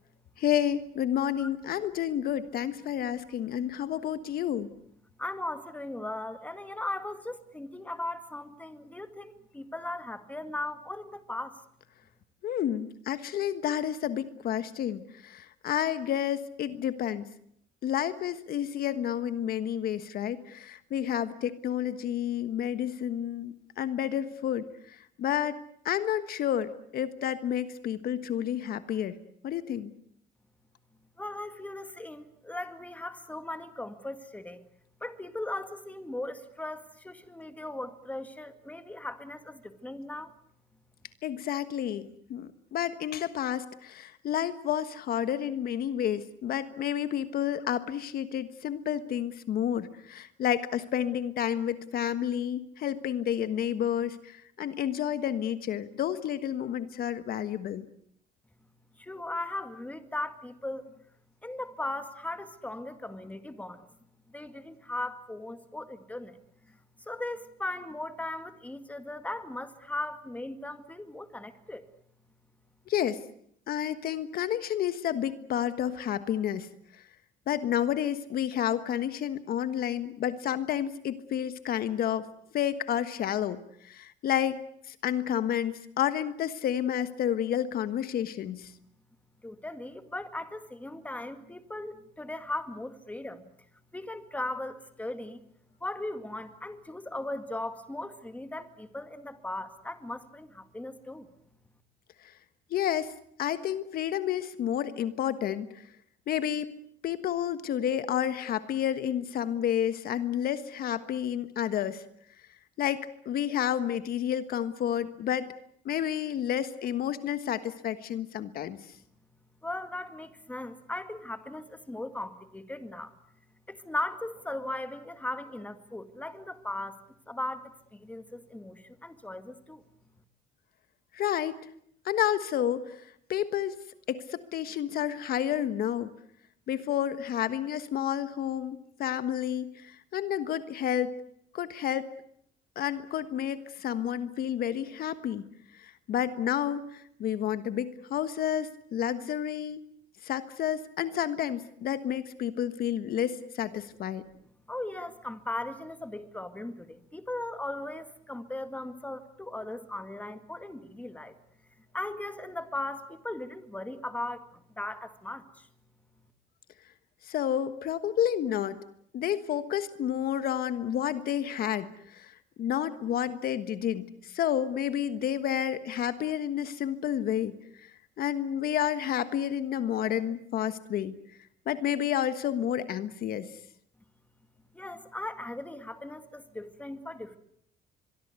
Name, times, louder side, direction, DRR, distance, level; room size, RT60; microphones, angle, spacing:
voice 1, 0.4-4.7 12.4-17.3 17.8-24.6 24.9-25.6 25.8-29.2 29.4-29.9 41.2-42.0 42.3-57.8 72.9-73.2 73.7-76.7 77.5-82.3 82.5-88.7 102.7-103.1 103.4-105.7 106.3-106.7 107.0-112.0 112.8-115.5 115.8-118.8 131.1-131.6 132.0-133.0 133.3-133.8 134.1-136.1 136.7-141.1 141.5-142.1 142.7-145.4 145.8-149.8 150.2-154.2 167.3-168.8 169.1-172.3 172.6-177.5 177.8-177.9 178.2-181.1 181.7-183.5, left 10 dB, 60° left, 12 dB, 1.4 m, -30 dB
voice 2, 5.2-11.6 31.2-34.6 35.0-40.3 59.0-60.8 61.4-63.9 64.3-66.4 67.1-71.9 89.4-93.4 93.9-95.4 95.8-101.3 119.6-123.1 123.7-129.8 154.7-161.4 161.9-165.7 184.7-187.4, left 2 dB, 10° left, 9 dB, 2.0 m, -38 dB
24.0 x 23.0 x 8.3 m, 0.68 s
cardioid pair, 110°, 17 cm